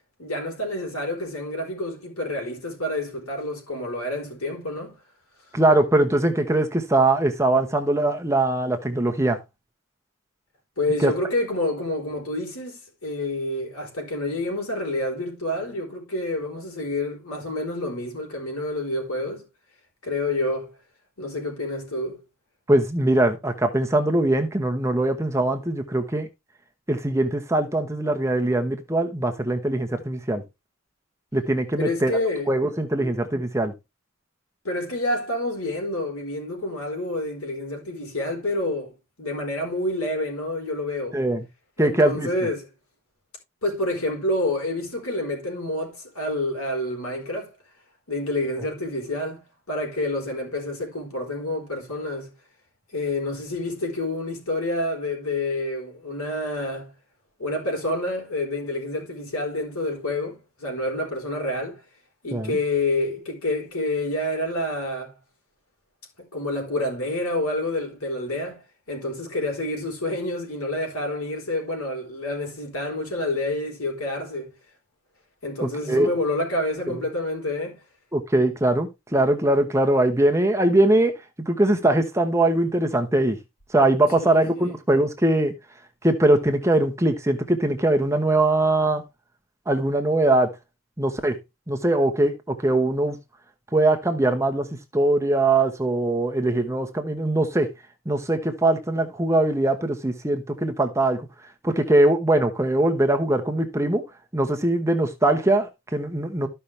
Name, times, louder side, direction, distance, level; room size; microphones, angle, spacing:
voice 1, 0.2-5.0 10.8-19.4 20.0-20.7 21.2-22.2 31.8-32.5 33.0-33.1 34.6-38.9 39.2-41.2 41.8-42.7 43.6-47.5 48.1-52.3 52.9-56.9 57.4-61.8 62.2-65.2 66.2-74.5 75.4-77.8 84.3-84.8, left 1 dB, 80° left, 4.3 m, -28 dB
voice 2, 5.5-9.4 11.0-11.1 22.7-26.3 26.9-30.4 31.3-32.2 32.5-33.7 41.1-41.4 41.8-42.3 62.3-62.6 75.6-76.1 76.9-77.0 78.1-81.1 81.5-83.4 83.7-85.5 86.0-89.0 89.7-90.5 91.0-91.4 91.7-93.2 93.7-94.7 94.9-97.7 98.1-101.3 101.6-104.0 104.3-106.5, right 2 dB, 15° right, 1.0 m, -21 dB
13.5 x 5.7 x 3.3 m
head